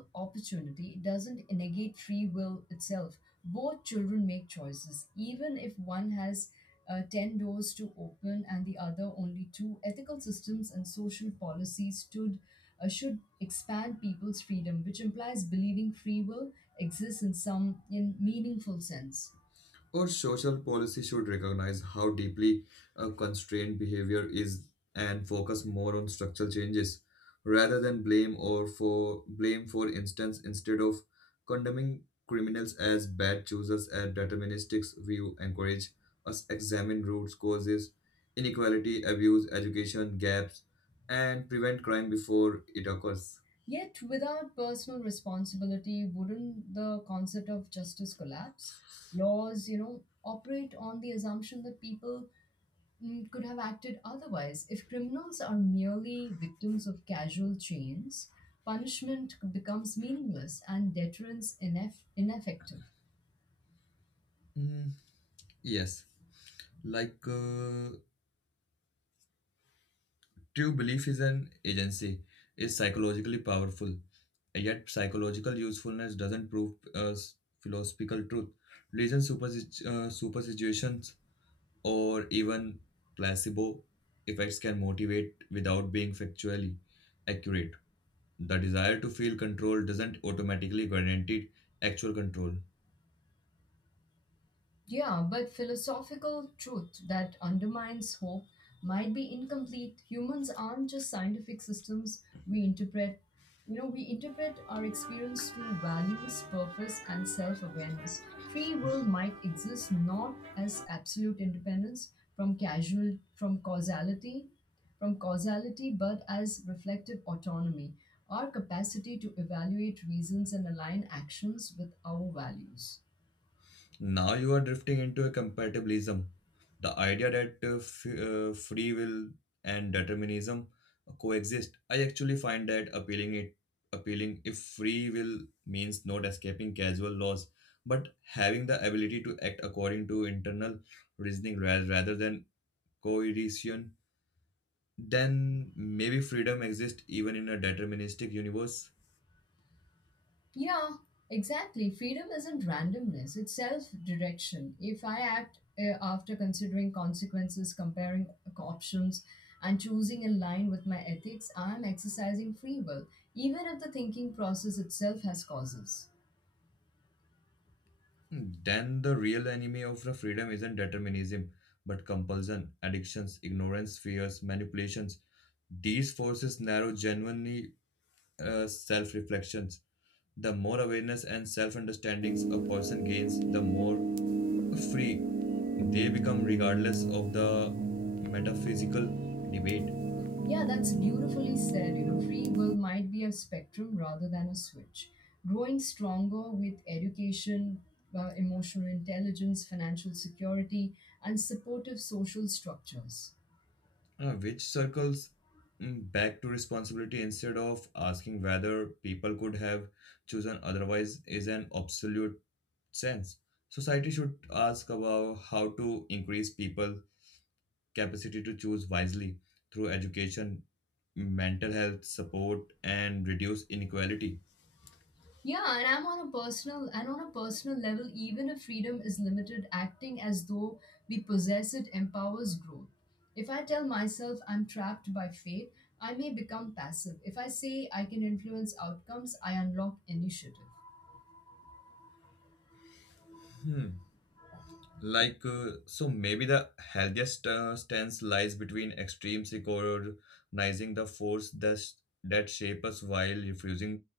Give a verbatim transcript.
opportunity doesn't negate free will itself. Both children make choices, even if one has uh, ten doors to open and the other only two. Ethical systems and social policies stood, uh, should expand people's freedom, which implies believing free will exists in some in meaningful sense. Or social policy should recognize how deeply a constrained behavior is and focus more on structural changes rather than blame or for blame for instance instead of condemning criminals as bad choosers and deterministic view encourage us examine roots causes inequality abuse education gaps and prevent crime before it occurs. Yet, without personal responsibility, wouldn't the concept of justice collapse? Laws, you know, operate on the assumption that people mm, could have acted otherwise. If criminals are merely victims of casual chains, punishment becomes meaningless and deterrence ineff- ineffective. Mm, yes, like uh, true belief is an agency, is psychologically powerful. Yet, psychological usefulness doesn't prove us philosophical truth. Religion, supersti- uh, superstitions, or even placebo effects can motivate without being factually accurate. The desire to feel control doesn't automatically guarantee actual control. Yeah, but philosophical truth that undermines hope might be incomplete. Humans aren't just scientific systems we interpret. You know, we interpret our experience through values, purpose, and self awareness. Free will might exist not as absolute independence from casual from causality, from causality, but as reflective autonomy, our capacity to evaluate reasons and align actions with our values. Now you are drifting into a compatibilism. The idea that uh, f- uh, free will and determinism coexist. I actually find that appealing it appealing if free will means not escaping casual laws, but having the ability to act according to internal reasoning ra- rather than coercion, then maybe freedom exists even in a deterministic universe. Yeah, exactly. Freedom isn't randomness, it's self direction. If I act uh, after considering consequences, comparing options, and choosing in line with my ethics, I'm exercising free will, even if the thinking process itself has causes. Then the real enemy of the freedom isn't determinism, but compulsion, addictions, ignorance, fears, manipulations. These forces narrow genuinely uh, self reflections. The more awareness and self understandings a person gains, the more free they become, regardless of the metaphysical debate. Yeah, that's beautifully said. You know, free will might be a spectrum rather than a switch. Growing stronger with education, uh, emotional intelligence, financial security, and supportive social structures. Uh, which circles mm, back to responsibility instead of asking whether people could have chosen otherwise is an absolute sense. Society should ask about how to increase people capacity to choose wisely through education, mental health support, and reduce inequality. Yeah, and I'm on a personal and on a personal level, even if freedom is limited, acting as though we possess it empowers growth. If I tell myself I'm trapped by fate, I may become passive. If I say I can influence outcomes, I unlock initiative. Like, uh, so maybe the healthiest uh, stance lies between extremes recognizing the force that, that shape us while refusing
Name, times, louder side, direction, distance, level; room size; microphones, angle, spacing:
voice 1, 0.0-3.1 3.4-12.4 12.8-19.3 43.7-48.7 49.1-52.3 53.0-58.3 58.7-62.8 94.9-98.4 98.8-103.2 103.7-108.2 108.5-112.1 112.4-114.5 115.0-117.9 118.3-123.0 150.5-151.0 151.3-155.5 155.8-163.0 163.3-166.0 190.5-195.1 195.4-197.8 198.1-203.3 225.4-232.9 233.4-235.7 236.0-242.1 242.7-242.9 243.2-243.7 244.4-245.1, left 1 dB, 25° left, 0.8 m, -36 dB
voice 2, 19.9-24.6 24.9-27.0 27.4-31.0 31.5-32.0 32.3-35.9 36.3-37.9 38.4-40.6 41.1-43.3 48.6-49.2 64.6-64.9 65.6-66.0 66.4-68.0 70.5-72.2 72.6-74.0 74.5-77.3 77.6-81.1 81.8-82.8 83.2-83.8 84.3-86.8 87.3-87.7 88.4-91.5 91.8-92.6 105.4-105.5 108.4-108.7 123.7-126.3 126.8-129.3 129.6-130.7 131.2-133.5 133.9-137.4 137.9-142.4 143.0-143.9 145.0-148.9 168.3-171.4 171.9-175.1 175.7-177.7 178.4-179.7 180.4-184.0 184.7-185.2 185.8-187.8 188.2-189.1 189.5-189.9 204.2-205.3 205.8-212.4 212.9-213.3 213.7-217.0 217.3-217.4 217.9-219.3 219.7-220.6 221.2-224.4 242.9-243.0 243.5-244.0 245.0-251.9 252.2-254.0, left 2 dB, 80° left, 0.6 m, -33 dB
sound 1, 104.2-110.9, right 1 dB, 35° right, 0.9 m, -46 dB
sound 2, 182.2-192.8, right 4 dB, 55° right, 0.4 m, -33 dB
3.7 x 2.6 x 3.2 m
head